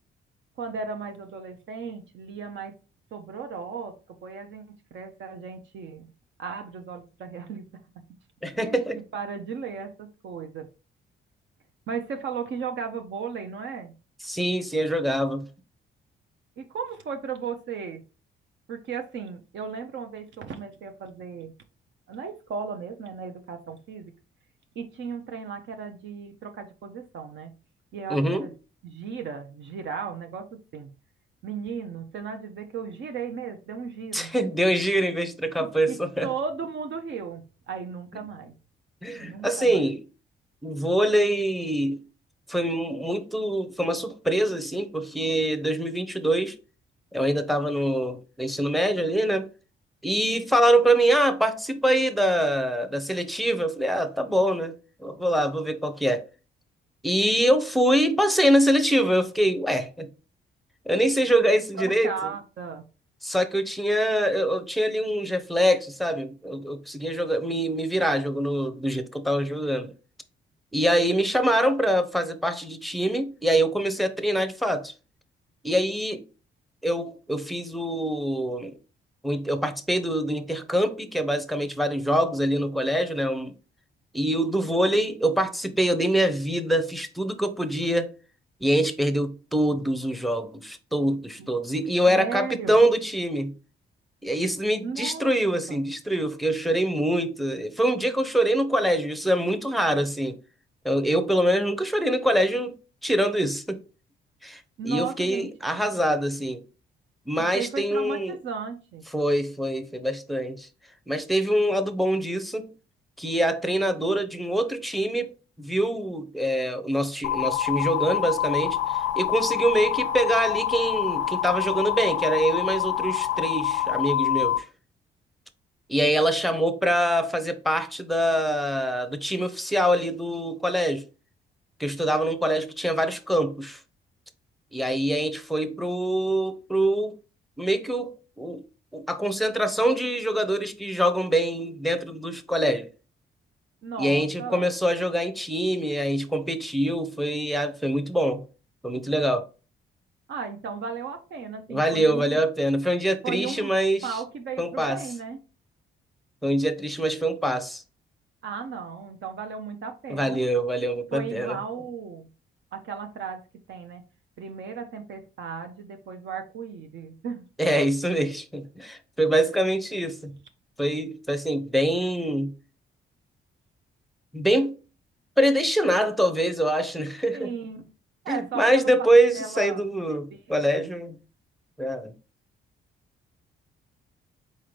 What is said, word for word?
Quando era mais adolescente, lia mais sobre horóscopo, e a gente cresce, a gente abre os olhos para a realidade e para de ler essas coisas. Mas você falou que jogava vôlei, não é? Sim, sim, eu jogava. E como foi para você? Porque assim, eu lembro uma vez que eu comecei a fazer na escola mesmo, né, na educação física, e tinha um trem lá que era de trocar de posição, né? E eu acho que Uhum. gira, girar, um negócio assim. Menino, você não há de dizer que eu girei mesmo, dei um giro. Deu um giro em vez de trocar a E posição. todo mundo riu. Aí nunca mais, nunca mais. Assim, o vôlei foi muito, foi uma surpresa, assim, porque dois mil e vinte e dois eu ainda estava no, no ensino médio ali, né? E falaram para mim, ah, participa aí da, da seletiva. Eu falei, ah, tá bom, né? Eu vou lá, vou ver qual que é. E eu fui e passei na seletiva. Eu fiquei, ué, eu nem sei jogar isso direito. Chocada. Só que eu tinha, eu, eu tinha ali uns reflexos, sabe? Eu, eu conseguia jogar, me, me virar jogando do jeito que eu tava jogando. E aí me chamaram para fazer parte de time, e aí eu comecei a treinar de fato. E aí eu, eu fiz o, o in- eu participei do, do Intercamp, que é basicamente vários jogos ali no colégio, né? Um- e o do vôlei, eu participei, eu dei minha vida, fiz tudo que eu podia, e a gente perdeu todos os jogos, todos, todos. E, e eu era capitão Sério? do time. E aí isso me destruiu, assim, Nossa. destruiu, porque eu chorei muito. Foi um dia que eu chorei no colégio, isso é muito raro, assim. Eu, eu, pelo menos, nunca chorei no colégio tirando isso. E eu Nossa, fiquei gente. arrasado, assim. Isso aí Mas foi tem um. traumatizante. Foi, foi, foi bastante. Mas teve um lado bom disso, que a treinadora de um outro time viu é, o nosso, ti- o nosso time jogando, basicamente, e conseguiu meio que pegar ali quem, quem tava jogando bem, que era eu e mais outros três amigos meus. E aí ela chamou pra fazer parte da, do time oficial ali do colégio. Porque eu estudava num colégio que tinha vários campos. E aí a gente foi pro, pro meio que o, o- a concentração de jogadores que jogam bem dentro dos colégios. E aí a gente Nossa. começou a jogar em time, a gente competiu, foi, ah, foi muito bom. Foi muito legal. Ah, então valeu a pena, assim, foi Valeu, valeu um, a pena. Foi um dia foi triste, um mas mal que foi veio um pro bem, passo. né? Foi um dia triste, mas foi um passo. Ah, não, então valeu muito a pena. Valeu, valeu muito a Foi pena. igual aquela frase que tem, né? Primeiro a tempestade, depois o arco-íris. É, isso mesmo. Foi basicamente isso. Foi, foi assim, bem, bem predestinado, talvez, eu acho, né? Sim. É, só Mas pelo, fa- depois de sair pela do vivência. colégio, já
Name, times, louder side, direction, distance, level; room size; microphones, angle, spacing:
voice 1, 0.6-2.7 3.1-4.7 4.9-6.1 6.4-8.0 8.5-8.8 9.1-10.7 11.9-13.9 16.6-18.0 18.7-21.5 22.1-24.1 24.8-27.5 27.9-28.5 28.8-30.9 31.4-34.3 35.6-38.5 39.2-39.9 61.8-62.8 91.4-91.5 92.1-92.8 94.8-95.3 95.7-95.8 104.8-105.5 107.4-109.0 143.8-144.7 150.3-152.4 153.2-153.7 154.0-155.4 158.4-160.4 161.1-162.3 162.7-163.4 163.7-164.0 164.4-167.5 177.3-177.8 178.2-178.9 179.3-180.2 180.5-180.9, right 6 dB, 65° right, 0.6 m, -35 dB
voice 2, 8.4-9.0 14.2-15.5 28.1-28.5 34.1-36.3 38.1-38.2 39.0-40.0 40.6-42.0 42.5-46.6 47.1-49.5 50.0-56.3 57.0-60.1 60.9-62.2 63.2-69.9 70.7-74.9 75.6-76.2 76.8-78.8 79.2-83.5 84.1-88.1 88.6-93.5 94.2-100.4 100.8-102.7 103.0-103.8 104.4-106.6 107.3-108.3 109.1-110.7 111.1-112.7 113.2-124.7 125.9-131.0 131.8-133.8 134.7-137.1 137.6-138.6 138.9-142.9 144.0-148.4 148.8-149.5 151.7-154.1 154.6-155.0 156.4-157.8 160.1-161.6 167.6-170.3 170.8-172.5 174.3-174.8 175.4-177.5 178.3-181.2 181.8-182.1, right 1 dB, ahead, 0.6 m, -24 dB
sound 1, 117.2-124.6, left 11 dB, 85° left, 0.5 m, -26 dB
4.2 x 3.7 x 3.1 m
cardioid pair, 90°, 20 cm